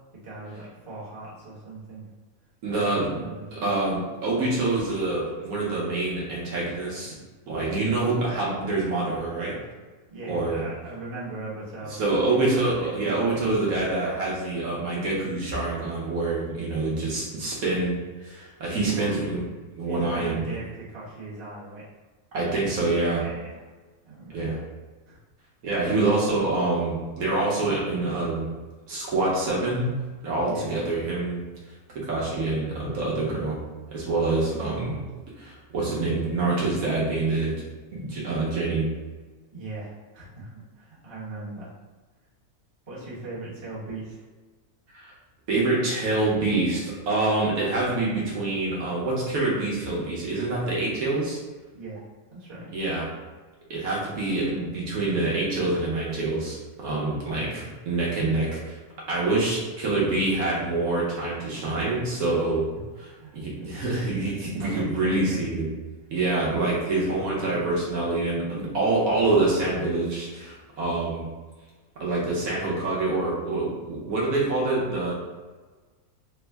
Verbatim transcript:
The guy with like four hearts or something. The um, Obito is the one of the main antagonists. Like, do you know how there's Madara, right? Yeah, or I remember Obito. So Obito, yeah, Obito is the guy that has the uh, Mangekyou Sharingan, where you know just spin. Uh, he spins with one eye. And Kakashi's eye, right? I think so. Yeah. Yeah. Yeah. Yeah. He was also. Um, they were also in uh, Squad Seven. They're all together. Him, Kakashi, and uh, the other girl, as well as um, what's his name? Naruto's dad named it uh, Jenny. Yeah, I remember. What's your favorite tail beast? Favorite tail beast? Um, it has to be between. Uh, what's Killer Beast tail beast? Isn't that the eight tails? Yeah, that's right. Yeah, it has to be between the eight tails and the nine tails. Um, like neck and neck. I wish Killer Bee had more time to shine, so you, you can really see it. Yeah, like his whole entire personality and all all of the Sand Village, um, like the San Hokage or, or what do they call it? The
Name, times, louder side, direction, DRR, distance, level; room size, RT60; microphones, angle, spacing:
voice 1, 0.1-2.1 2.7-3.8 7.6-7.8 10.1-13.4 18.6-19.3 19.8-21.8 23.1-23.6 24.0-24.6 25.1-25.2 30.4-30.7 39.5-41.7 42.9-44.2 51.7-52.0 52.3-52.7 63.1-63.4 64.3-65.5, right 2 dB, 25° right, -8 dB, 0.8 m, -39 dB
voice 2, 2.6-3.2 3.5-7.1 7.5-9.6 10.3-10.6 12.0-18.0 18.2-19.4 19.8-20.6 22.3-23.2 24.3-24.6 25.6-28.5 28.9-29.9 30.2-31.4 31.9-33.6 33.9-35.0 35.4-37.5 37.9-38.9 44.9-45.1 45.5-51.4 52.7-53.0 53.7-58.8 59.1-62.6 63.3-65.7 66.1-71.2 72.0-75.1, right 2 dB, 70° right, -5 dB, 1.2 m, -26 dB
3.5 x 2.0 x 3.3 m, 1.3 s
omnidirectional pair, 1.6 m